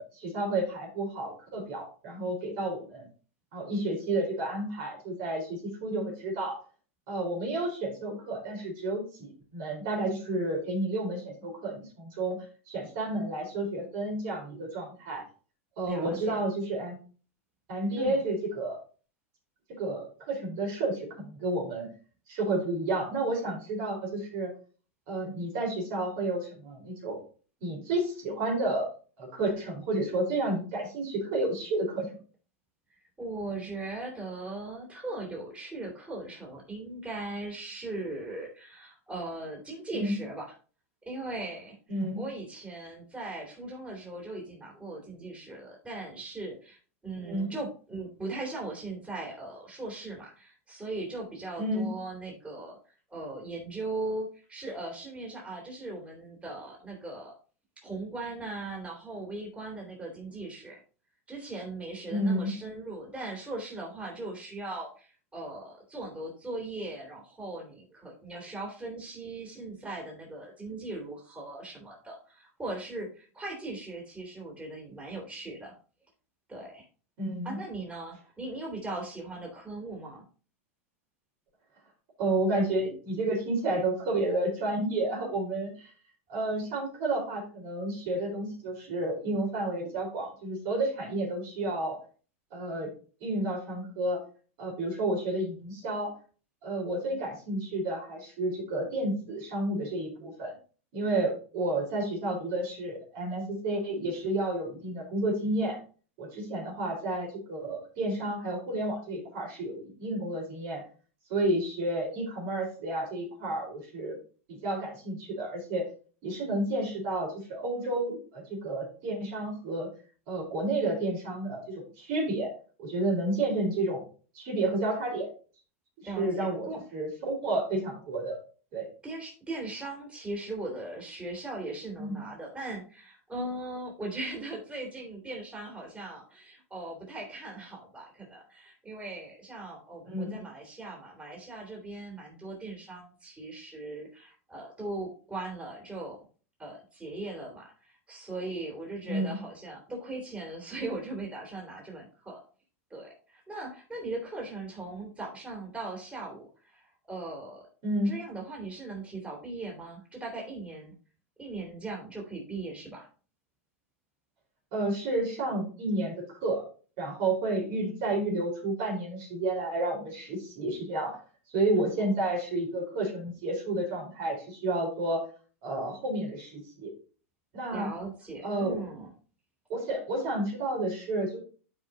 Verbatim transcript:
学校会排布好课表，然后给到我们，然后一学期的这个安排就在学期初就会知道。呃，我们也有选修课，但是只有几门，大概就是给你六门选修课，你从中选三门来修学分这样的一个状态。呃，我知道就是 M M B A 的这个、嗯、这个课程的设置可能跟我们是会不一样。那我想知道就是呃你在学校会有什么那种你最喜欢的呃课程，或者说最让你感兴趣、特有趣的课程？我觉得特有趣的课程应该是呃经济学吧。嗯，因为我嗯以前在初中的时候就已经拿过经济学了，但是嗯就嗯嗯不太像我现在呃硕士嘛，所以就比较嗯多那个呃研究市呃市面上啊，就是我们的那个宏观啊，然后微观的那个经济学，之前没学的那么嗯深入，但硕士的话就需要呃做很多作业，然后你可你要需要分析现在的那个经济如何什么的，或者是会计学，其实我觉得也蛮有趣的。对啊，那嗯。你呢？你你有比较喜欢的科目吗？呃，我感觉你这个听起来都特别的专业。我们呃上课的话，可能学的东西就是应用范围比较广，就是所有的产业都需要呃运用到商科。呃，比如说我学的营销，呃，我最感兴趣的还是这个电子商务的这一部分，因为我在学校读的是 M S C，也是要有一定的工作经验。我之前的话，在这个电商还有互联网这一块儿是有一定的工作经验。所以学 e-commerce 呀这一块儿我是比较感兴趣的，而且也是能见识到就是欧洲呃这个电商和呃国内的电商的这种区别，我觉得能见证这种区别和交叉点，是让了解，我就过是收获非常多的。对，电电商其实我的学校也是能嗯拿的，但嗯、呃我觉得最近电商好像哦不太看好吧，可能因为像哦我在嗯马来西亚嘛，马来西亚这边蛮多电商其实呃都关了，就呃结业了嘛，所以我就觉得嗯。好像都亏钱，所以我就没打算拿这门课。对，那那你的课程从早上到下午，呃，这嗯样的话你是能提早毕业吗？就大概一年，一年这样就可以毕业是吧？呃，是上一年的课，然后会预再预留出半年的时间来让我们实习，是这样。所以我现在是一个课程结束的状态，只需要做呃后面的实习。那了解，呃，嗯。我想我想知道的是，就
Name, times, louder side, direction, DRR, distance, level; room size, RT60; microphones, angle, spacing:
voice 1, 0.0-3.1 3.5-6.6 7.1-12.4 12.7-15.2 15.8-17.0 17.7-18.8 19.7-21.9 22.3-24.5 25.1-27.2 27.6-28.9 29.2-32.1 39.9-40.2 41.9-42.2 47.2-47.5 51.6-51.9 62.1-62.5 77.2-77.6 82.2-85.9 86.3-92.0 92.5-92.9 93.2-94.2 94.6-96.1 96.6-100.5 100.9-105.8 106.2-110.8 111.3-114.2 114.5-115.8 116.2-119.9 120.3-122.5 122.8-124.0 124.3-125.3 126.2-128.4 128.7-128.9 132.0-132.2 140.0-140.4 149.1-149.4 157.8-158.2 164.7-166.6 167.0-171.2 171.5-175.2 175.6-176.9 177.5-177.9 178.4-178.8 179.7-181.4, right 2 dB, 55° right, 0 dB, 4.1 m, -31 dB
voice 2, 15.9-16.4 18.0-18.2 33.2-40.5 41.0-52.8 53.1-57.3 57.8-60.8 61.3-75.7 76.5-76.8 77.4-80.2 126.0-126.8 129.0-146.2 146.6-152.4 152.9-157.6 158.0-160.9 161.4-163.1 172.0-172.1 177.7-179.1, right 2 dB, 15° right, -1 dB, 3.4 m, -39 dB
11.5 x 5.0 x 2.7 m, 0.38 s
hypercardioid pair, 100°, 7 cm